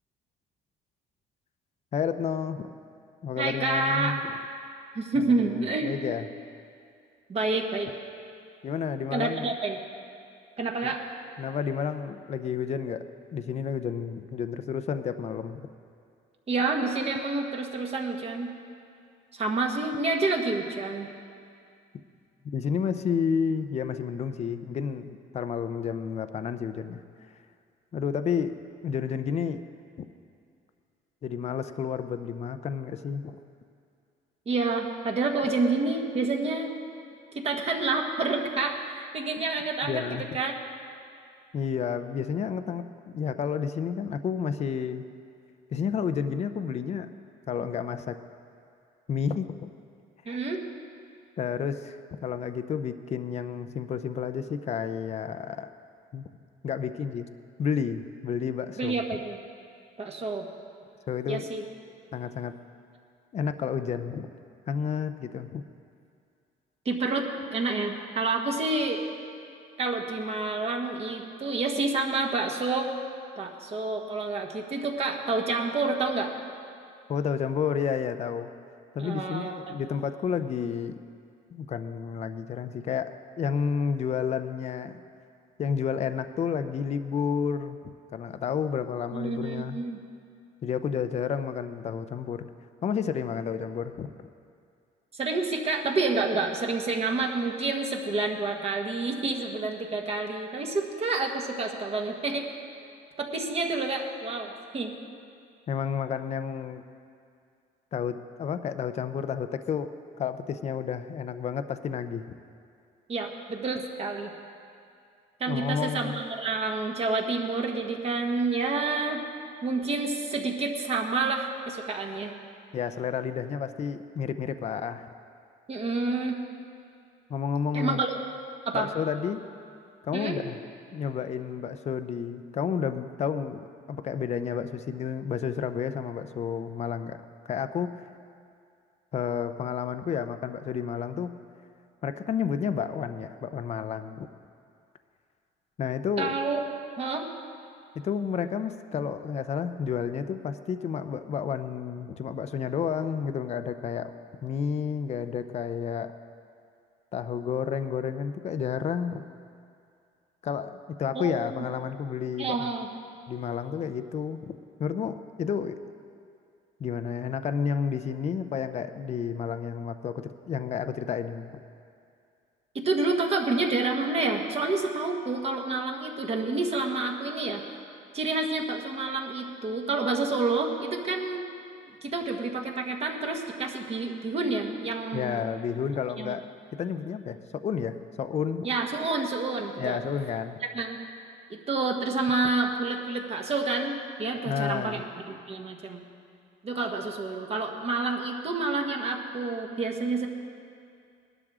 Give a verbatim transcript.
Hai Retno, apa Hai kabarnya? Kak, Hmm, baik ya. baik-baik. Gimana di Malang? Kenapa ngapain? Kenapa Kak? Kenapa di Malang lagi hujan nggak? Di sini lagi hujan, hujan terus-terusan tiap malam. Ya, di sini emang terus-terusan hujan. Sama sih, ini aja lagi hujan. Di sini masih, ya masih mendung sih. Mungkin ntar malam jam delapanan sih hujannya. Aduh, tapi hujan-hujan gini jadi males keluar buat beli makan nggak sih? Iya, padahal kalau hujan gini, biasanya kita kan lapar Kak. Pengennya anget-anget gitu Ya, kan. iya biasanya anget-anget. Ya kalau di sini kan aku masih, biasanya kalau hujan gini aku belinya kalau nggak masak mie. Hmm? Terus kalau nggak gitu bikin yang simpel-simpel aja sih kayak nggak bikin sih, beli beli bakso. Beli apa itu? Bakso. So itu Ya sih. sangat-sangat enak kalau hujan, hangat gitu. Di perut enak ya. Kalau aku sih, kalau di Malang itu ya sih sama bakso. Bakso. Kalau nggak gitu tuh Kak, tahu campur, tahu nggak? Oh tahu campur, ya ya tahu. Tapi di sini di Eh, tempatku lagi, bukan lagi jarang sih, kayak yang jualannya, yang jual enak tuh lagi libur karena nggak tahu berapa lama liburnya. Hmm, Jadi aku udah jarang makan tahu campur. Kamu masih sering makan tahu campur? sering sih Kak, tapi ya nggak nggak sering-sering amat. Mungkin sebulan dua kali, sebulan tiga kali. Tapi suka, aku suka suka banget. Petisnya tuh loh Kak, wow. Memang makan yang tahu apa kayak tahu campur tahu tek tuh kalau petisnya udah enak banget pasti nagih. Ya betul sekali. Kan kita sesama Oh, orang Jawa Timur, jadi kan ya mungkin sedikit sama lah kesukaannya. ya selera lidahnya pasti mirip-mirip lah. Mm-mm. Ngomong-ngomong Emang kalau apa? bakso tadi, kamu udah Mm-mm. nyobain bakso di, kamu udah tahu apa kayak bedanya bakso sini, bakso Surabaya sama bakso Malang nggak? Kayak aku, eh, pengalamanku ya makan bakso di Malang tuh, mereka kan nyebutnya bakwan ya, bakwan Malang. Nah itu Tahu? Hah? itu mereka mes- kalau nggak salah jualnya tuh pasti cuma bak- bakwan, cuma baksonya doang gitu, nggak ada kayak mie, nggak ada kayak tahu goreng, gorengan tuh kayak jarang. Kalau itu aku ya Oh, pengalamanku beli bakwan oh. di Malang tuh kayak gitu. Menurutmu itu gimana, enakan yang di sini apa yang kayak di Malang yang waktu aku cer- yang kayak aku ceritain ini? Itu dulu kakak belinya daerah mana ya? Soalnya setauku kalau Malang itu, dan ini selama aku ini ya, ciri khasnya bakso Malang itu, kalau bakso Solo itu kan kita udah beli paket-paketan terus dikasih bi- bihun ya, yang Ya bihun, kalau yang enggak kita nyebutnya apa ya, soun ya, soun. ya suun suun betul. Ya soun kan. Nah, itu terus sama bulat-bulat bakso kan, dia udah jarang pakai Nah, bihun segala macam. Itu kalau bakso Solo. Kalau Malang itu malah yang aku biasanya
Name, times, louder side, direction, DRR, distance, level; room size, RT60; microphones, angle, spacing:
voice 1, 1.9-2.7 3.2-4.2 5.2-6.2 8.6-9.5 10.8-10.9 11.4-13.0 13.3-15.6 22.4-27.0 27.9-29.6 30.0-30.1 31.2-33.4 39.8-40.4 41.5-45.0 45.7-47.1 47.5-48.2 49.1-49.7 50.3-50.4 51.4-55.7 56.1-56.3 56.6-57.3 57.6-59.0 61.1-61.4 62.1-62.5 63.3-64.3 64.7-65.6 77.1-78.5 78.9-81.0 81.5-85.0 85.6-89.8 90.6-92.5 92.8-94.3 105.7-106.8 107.9-109.9 110.2-112.4 115.5-116.2 122.7-125.1 127.3-128.0 128.7-129.4 130.0-130.6 130.9-138.0 139.1-141.3 142.0-144.3 145.8-146.4 148.0-154.1 154.4-156.1 157.1-159.2 160.4-162.7 163.3-165.8 166.8-171.5 185.1-186.5 186.8-188.7 189.8-190.6 194.4-195.0, left 7 dB, 40° left, 10 dB, 0.6 m, -31 dB
voice 2, 3.4-4.2 4.9-5.9 7.3-7.9 9.1-9.8 10.6-11.0 16.5-18.5 19.3-21.1 34.5-36.7 37.3-40.0 40.3-40.5 50.2-50.6 58.8-59.4 60.0-60.5 61.3-61.6 66.8-69.0 69.8-72.9 73.4-76.3 79.0-79.5 89.1-90.0 95.1-102.5 103.2-104.9 113.1-114.3 115.4-119.2 119.6-122.3 125.7-126.4 127.7-128.1 128.6-128.9 130.1-130.4 146.2-146.6 147.0-147.3 161.1-161.6 162.4-162.9 172.7-177.6 178.1-181.5 182.0-185.4 186.2-186.3 188.6-190.0 190.7-191.0 191.7-196.0 196.6-200.3, right 3 dB, 35° right, 2 dB, 1.5 m, -28 dB
19.0 x 12.0 x 3.7 m, 2.3 s
cardioid pair, 110°, 17 cm